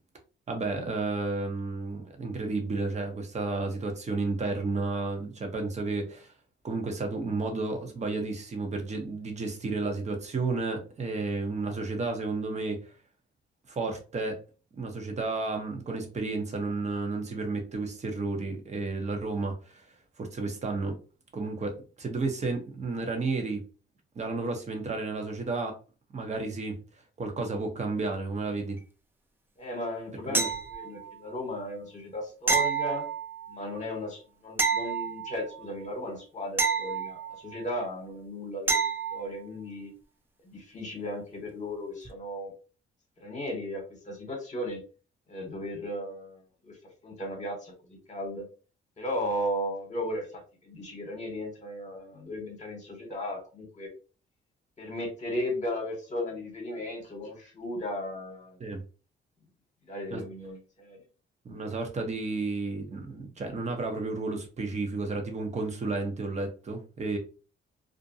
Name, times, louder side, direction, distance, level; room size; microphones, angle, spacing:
voice 1, 0.5-6.3 6.6-12.9 13.7-14.4 14.7-19.8 20.2-21.0 21.3-23.6 24.1-25.8 26.1-26.8 27.2-28.8 30.3-30.5 58.6-58.8 60.1-60.2 61.4-67.2, right 3 dB, 35° right, 0.8 m, -32 dB
voice 2, 29.6-33.0 33.5-38.8 39.1-39.9 40.4-42.5 43.2-44.8 45.3-46.8 47.0-48.5 49.0-53.9 54.8-58.6 59.9-61.0, left 1 dB, 35° left, 1.0 m, -36 dB
sound 1, 30.3-31.1 32.5-33.5 34.6-35.6 36.6-37.6 38.7-39.3 42.0-42.1, right 5 dB, 10° right, 0.4 m, -28 dB
2.5 x 2.1 x 2.6 m
cardioid pair, 90°, 20 cm